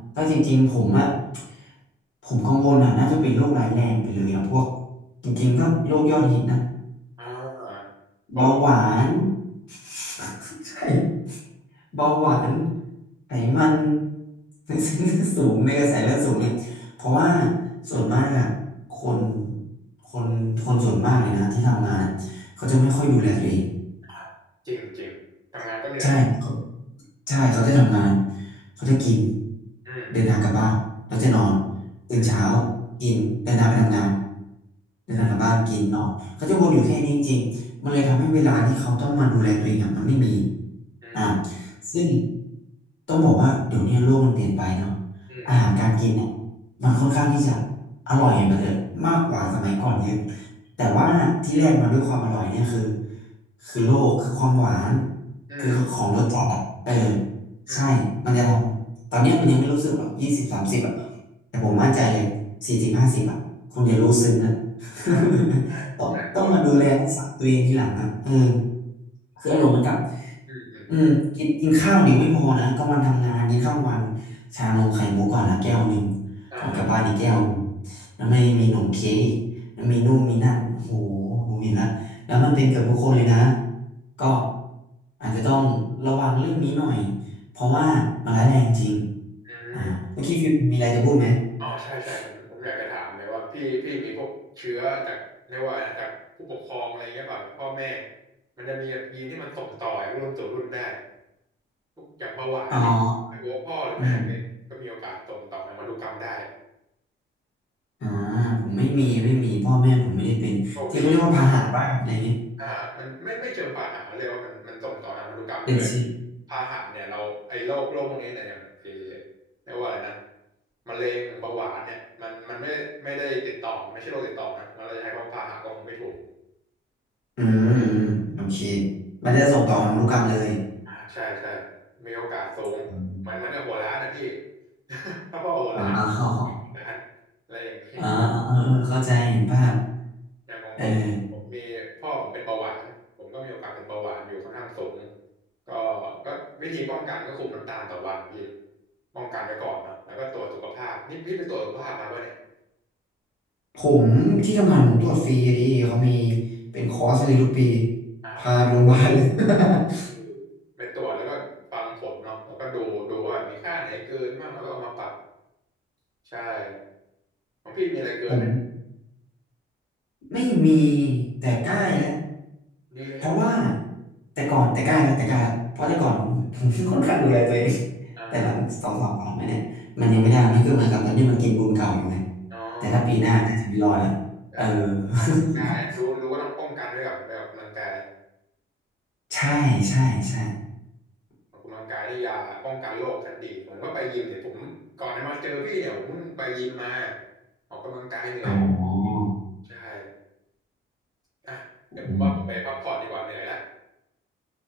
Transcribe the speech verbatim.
ก็จริงๆผมอะผมกังวลอะน่าจะเป็นโรคร้ายแรงไปเลยอะพวกจริงๆก็โรคยอดฮิตนะอ่าเบาหวานใช่เบาหวานไขมันสูงในกระแสเลือดสูงเนี่ยเพราะว่าส่วนมากอะคนคนคนส่วนมากเลยนะที่ทำงานอะเขาจะไม่ค่อยดูแลตัวเองจริงจริงทำงานก็เหนื่อยใช่เขาใช่เขาจะทำงานเขาจะกินอืมเดินทางกลับบ้านแล้วจะนอนตื่นเช้ากินเดินทางไปทำงาน เดินทางกลับบ้านกินนอนเขาจะวนอยู่แค่นี้จริงๆมันเลยทำให้เวลาที่เขาต้องมาดูแลตัวเองอะมันไม่มีอ่าอืมซึ่งต้องบอกว่าเดี๋ยวนี้โลกมันเปลี่ยนไปเนาะอืมอืมอาหารการกินเนี่ยมันค่อนข้างที่จะอร่อยมาเลยมากกว่าสมัยก่อนเยอะแต่ว่าที่แรกมาด้วยความอร่อยเนี่ยคือคือโลกคือความหวานคืออืมของรสจัดอ่ะเออใช่อืมมันจะทำตอนเนี้ยมันยังไม่รู้สึกหรอกยี่สิบสามสิบอ่ะแต่ผมมั่นใจเลยสี่สิบห้าสิบอ่ะคงจะรู้ซึ้งนะ ใช่ใช่ ต้องใช่เพราะว่าต้องมาดูแลรักษาตัวเองทีหลังอ่ะเออคืออารมณ์เหมือนกับอืมอืมอืมกินกินข้าวเนี่ยไม่พอนะก็วันทำงานกินข้าววันชานมไข่มุกก่อนละแก้วหนึ่งอ่ก่อนกลับบ้านอีกแก้วหนึ่งแล้วไม่มีขนมเค้กอีกแล้วมีนู่นมีนั่นโอ้โหผมเห็นละแล้วมันเป็นเกือบทุกคนเลยนะก็อาจจะต้องระวังเรื่องนี้หน่อยเพราะว่ามันร้ายแรงจริงอือ่ามเมื่อกี้ฟิวมีอะไรจะพูดไหมอ๋อใช่ใช่ผมผมอยากจะถามเลยว่าพี่พี่มีพวกเชื้อจากเรียกว่าอะไรนะจากผู้ปกครองอะไรเงี้ยเปล่าจากพ่อแม่มันจะมีแบบยีนที่มันส่งต่อจากรุ่นสู่รุ่นได้พวกอย่างเบาหวานอ๋อเนี่ยถ้าเกิดว่าพ่อหรือแม่เป็นอืม ก็มีโอกาสส่งต่อทางพันธุกรรมได้อ่าผมไม่มีไม่มีพ่อแม่ผมไม่ได้เป็นโชคดีที่เขาเรียกว่าพาหะบ้างอะไรเงี้ยอ่ามันไม่ไม่เชิงพาหะเรียกว่ามันมันส่งต่อทางพันธุกรรมคือเป็นสิพาหะเนี่ยเราไอ้โรคโรคพวกนี้เนี่ยอย่างไอ้เรียกว่าอะไรนะ มะเร็งเบาหวานเนี่ยมันมันไม่ไม่ได้ติดต่อมันไม่ใช่โรคติดต่อนะงั้นเราจะใช้คำว่าพาหะก็คงไม่ถูกอืมอืมโอเคมันจะส่งต่อทางพันธุกรรมเลยอ่าใช่ใช่มีโอกาสสูงอืเหมือนเหมือนกับหัวล้านนะพี่ถ้าพ่อหัวล้านอ่าหัวล้านอะไรอย่างนี้อ่าเออเออเข้าใจเห็นภาพอย่างของเอผมอผมมีพ่อผมเป็นเบาหวานผมก็มีโอกาสเป็นเบาหวานอยู่ค่อนข้างสูงก็ก็วิธีป้องกันก็คุมน้ำตาลต่อวันพี่ป้องกันไว้ก่อนเนาะแล้วก็ตรวจสุขภาพนี่พี่ไปตรวจสุขภาพมาป่ะเนี่ยผมที่ทำงานผมตรวจฟรีดิเขามีเป็นคอร์สเลยทุกปีพาไปอ่า โรงพยาบาลเลย ไปตรวจแล้วก็ฟังผลเนาะแล้วก็ดูดูว่าแบบมีค่าไหนเกินบ้างแล้วก็เอามาปรับใช่ของพี่มีอะไรเกิ นไหมผมไม่มีแต่ใกล้แล้ว ดีแล้วเพราะว่าแต่ก่อนแต่กล้านะแต่กล้าเพราะแต่ก่อนผมค่อนข้างดูแลตัวเองอ่แต่หลังาสองสามวันมาเนี่ยมันยังไม่ได้นี่คือเหมือนกับตอนนี้มันกินบุญเก่าอยู่ไงอ๋อแต่ถ้าปีหน้าน่าจะไม่รอดแล้วเออ แต่ออกกำลังกายรู้รู้ว่าต้องป้องกันไว้ก่อนไปออกกำลังกาย ใช่ใช่ใช่ออกกำลังกายนี่ยาป้องกันโรคชั้นดีผมก็ไปยิมเนี่ยผมก่อนจะมาเจอพี่เนี่ยผมเพิ่งไปยิมมาออกกำลังกายเหนื่ออ๋ยอใช่อ่ะเดี๋ยวผมว่าผมไปพักผ่อนดีกว่าเหนื่อยแล้ว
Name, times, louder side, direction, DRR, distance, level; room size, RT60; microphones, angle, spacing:
voice 1, 0.2-1.1 2.2-4.7 5.2-6.6 8.3-9.3 9.7-11.4 11.9-12.7 13.3-14.0 14.7-17.5 17.8-18.5 18.9-19.6 20.1-23.7 26.0-26.5 27.3-28.5 28.8-29.4 30.1-30.8 31.1-31.6 32.1-32.7 33.0-34.2 35.1-40.4 41.1-42.2 43.1-44.9 45.4-46.2 46.8-47.6 48.1-50.2 50.8-52.9 53.6-55.1 55.6-56.6 56.9-57.2 57.7-58.7 59.1-61.1 61.5-62.3 62.6-63.3 63.7-64.5 64.8-65.6 66.0-68.6 69.4-70.3 70.9-74.1 74.5-76.2 76.6-79.3 79.8-83.6 84.2-84.4 85.2-87.1 87.5-89.0 89.7-91.4 102.7-103.1 104.0-104.2 108.0-112.3 115.7-116.0 127.4-128.9 129.2-130.6 132.9-133.1 135.7-136.5 138.0-139.8 140.7-141.2 153.7-156.4 156.7-157.9 158.4-160.1 168.3-168.6 170.3-172.2 173.2-173.7 174.4-177.8 178.3-182.2 182.8-184.1 184.5-185.7 189.3-190.5 198.4-199.3 202.0-202.3, equal, 65° left, -5 dB, 1.1 m, -20 dB
voice 2, 7.2-7.9 8.3-8.5 24.1-24.3 24.6-25.1 25.5-26.2 29.8-30.1 31.2-31.3 32.1-32.3 35.1-35.3 41.0-41.3 45.3-45.5 55.5-55.8 57.7-57.9 65.0-65.3 65.7-66.5 69.5-69.6 70.5-70.8 76.5-76.8 89.4-90.0 91.6-94.3 94.6-95.2 95.5-96.1 96.4-98.0 98.6-101.0 102.2-102.9 103.3-104.4 104.7-106.5 109.9-110.0 110.7-111.1 112.6-115.8 116.5-119.2 119.7-120.1 120.9-126.2 130.8-131.7 132.0-132.8 133.2-134.4 134.9-135.9 136.7-137.0 137.5-138.0 140.5-140.9 141.5-142.9 143.2-145.1 145.7-148.5 149.1-152.3 158.2-158.6 160.1-160.5 160.8-161.5 161.7-165.1 166.3-166.8 167.6-168.5 171.5-171.8 172.9-173.4 178.2-178.5 182.5-183.0 184.5-184.7 185.2-185.3 185.5-188.0 191.6-197.2 197.7-198.6 199.7-200.1 201.4-201.6 202.0-203.6, right 1 dB, 20° right, -6 dB, 0.8 m, -32 dB
2.3 x 2.3 x 2.6 m, 0.81 s
wide cardioid pair, 155°, 20 cm